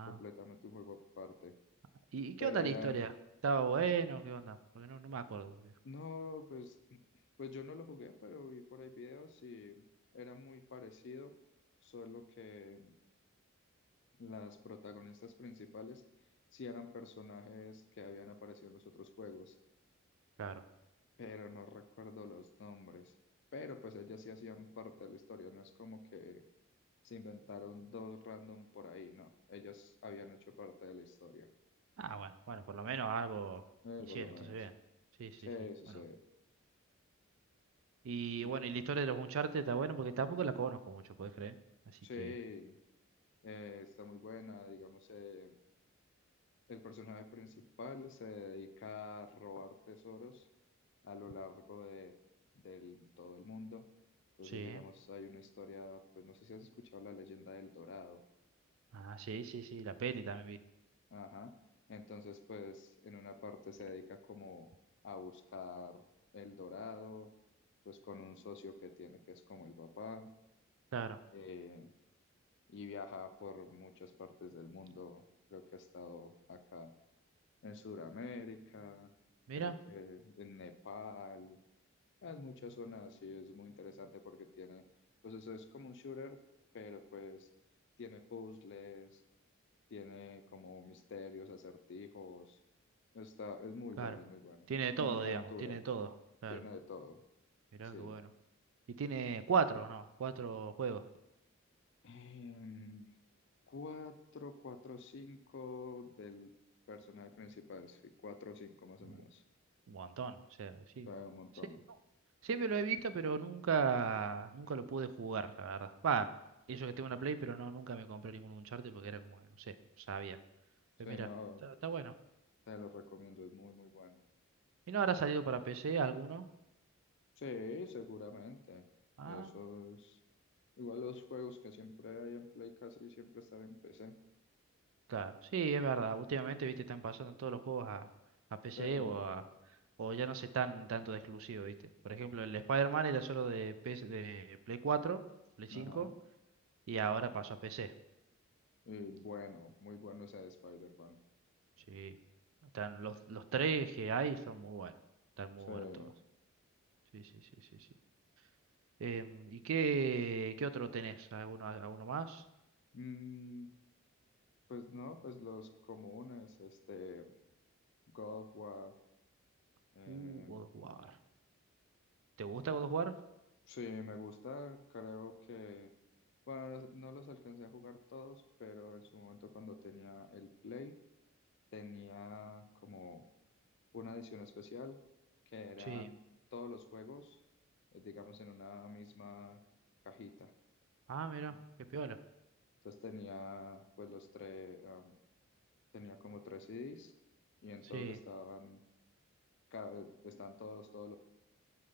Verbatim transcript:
completamente muy por parte. ¿Y, y qué onda la historia? Pero ¿Estaba bueno? ¿Qué onda? Porque no, no me acuerdo. no, pues, pues yo no lo jugué, pero vi por ahí videos y era muy parecido, solo que las protagonistas principales sí eran personajes que habían aparecido en los otros juegos, Claro. pero no recuerdo los nombres. Pero pues ellas sí hacían parte de la historia, no es como que se inventaron dos random por ahí, no, ellas habían hecho parte de la historia. Ah, bueno, bueno, por lo menos algo Eh, por lo hicieron, entonces menos. bien. Sí, sí, sí. Sí, sí, Bueno. sí. Y bueno, y la historia de los Uncharted está bueno porque tampoco la conozco mucho, ¿podés creer? Así Sí, que, eh, está muy buena, digamos, eh, el personaje principal se dedica a robar tesoros a lo largo de del, todo el mundo. Entonces, sí. digamos, hay una historia, pues no sé si has escuchado la leyenda del Dorado. Ah, sí, sí, sí, la peli también vi. Ajá. Entonces, pues en una parte se dedica como a buscar el Dorado, pues con un socio que tiene, que es como el papá. Claro. eh, y viaja por muchas partes del mundo. Creo que ha estado acá en Sudamérica, Mira, creo que en Nepal, en muchas zonas y es muy interesante porque tiene, pues eso es como un shooter, pero pues tiene puzzles, tiene como misterios, acertijos, está, es muy bueno, claro. muy bueno. Tiene de Como todo, de digamos, tiene de aventura, todo. Claro. tiene de todo, Mirá qué sí. bueno. Y tiene cuatro, ¿no? Cuatro juegos. Em, cuatro, cuatro, cinco del personaje principal, sí, cuatro o cinco más o Mm, menos. Un montón, o sea, sí. Fue un Sí, montón. siempre lo he visto, pero nunca, nunca lo pude jugar, la verdad. Va, eso que tengo una Play, pero no, nunca me compré ningún Uncharted porque era como, no sé, sabía. Pero Sí, mira, está, no, está bueno. te lo recomiendo, es muy, muy bueno. ¿Y no habrá salido para P C alguno? Sí, seguramente. Ah, Eso es. Igual los juegos que siempre hay en Play casi siempre están en P C. claro, sí, es verdad. Últimamente, viste, están pasando todos los juegos a, a P C o Sí, a, o ya no se están tanto de exclusivo, viste. Por ejemplo, el Spider-Man era solo de, P S de Play cuatro, Play ajá. cinco y ahora pasó a P C. Y bueno, muy bueno ese de Spider-Man. Sí. Están los, los tres que hay son muy buenos. Están muy Sí, buenos todos. Sí, sí, sí, sí, sí. Eh, ¿y qué, qué otro tenés? ¿Alguno, alguno más? mm, pues no, pues los comunes, este, God of War. Uh, eh, God of War. ¿Te gusta God of War? sí, me gusta, creo que, bueno, no los alcancé a jugar todos, pero en su momento cuando tenía el Play, tenía como una edición especial que Sí. eran todos los juegos, eh, digamos, en una misma cajita. Ah, mira, qué piola. Entonces tenía pues los tres, am, tenía como tres C Ds y en todos Sí. estaban, ca- estaban todos, todos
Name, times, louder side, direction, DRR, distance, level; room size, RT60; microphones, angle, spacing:
voice 1, 0.1-1.6 2.4-3.0 5.8-7.0 7.4-9.8 10.1-11.3 11.8-12.9 14.2-16.0 16.5-19.5 21.2-23.1 23.5-26.4 27.0-31.5 33.8-34.6 35.5-36.2 38.4-38.5 42.0-42.8 43.4-45.5 46.7-50.5 51.0-52.1 52.6-53.9 54.4-58.2 61.1-61.5 61.9-64.7 65.0-66.1 66.3-67.3 67.9-70.3 71.3-71.9 72.7-75.2 75.5-76.9 77.6-79.1 79.6-81.6 82.2-84.8 85.2-86.4 86.7-87.5 88.0-89.2 89.9-92.6 93.1-94.7 95.0-95.8 96.5-97.2 97.9-98.1 102.0-103.1 103.7-106.5 106.9-109.4 111.1-111.8 121.0-121.6 122.7-124.2 127.4-128.9 129.3-130.2 130.8-134.2 138.8-139.5 145.7-146.1 148.9-151.2 155.7-156.1 162.9-163.7 164.7-167.3 168.1-169.0 169.9-170.7 173.6-175.9 176.5-181.0 181.7-183.3 183.9-185.0 185.5-186.2 186.5-187.4 187.9-189.6 190.1-190.5 191.5-191.6 192.8-195.1 195.9-197.1 197.6-198.8 199.7-201.2, left 4 dB, 55° left, 10 dB, 0.4 m, -48 dB
voice 2, 2.1-3.1 3.4-5.7 20.4-20.6 32.0-33.6 34.1-34.7 35.2-35.4 38.0-41.6 42.2-42.3 54.5-54.8 58.9-60.6 70.9-71.2 79.5-79.7 94.0-94.2 94.7-96.1 96.4-96.6 97.8-98.2 99.0-101.0 109.1-109.2 109.9-111.1 112.4-116.3 116.7-119.7 120.1-120.4 121.0-121.3 121.6-122.1 124.9-126.4 129.2-129.5 135.1-138.1 138.6-139.4 140.0-141.7 142.0-145.2 145.6-146.1 146.9-147.9 151.9-152.2 152.7-154.9 155.4-155.8 157.1-157.3 159.0-162.4 170.1-171.2 172.4-173.1 185.9-186.1 191.1-191.5 191.9-192.2 197.9-198.2, right 5 dB, 70° right, 13 dB, 0.4 m, -37 dB
5.6 x 4.3 x 5.0 m, 0.91 s
head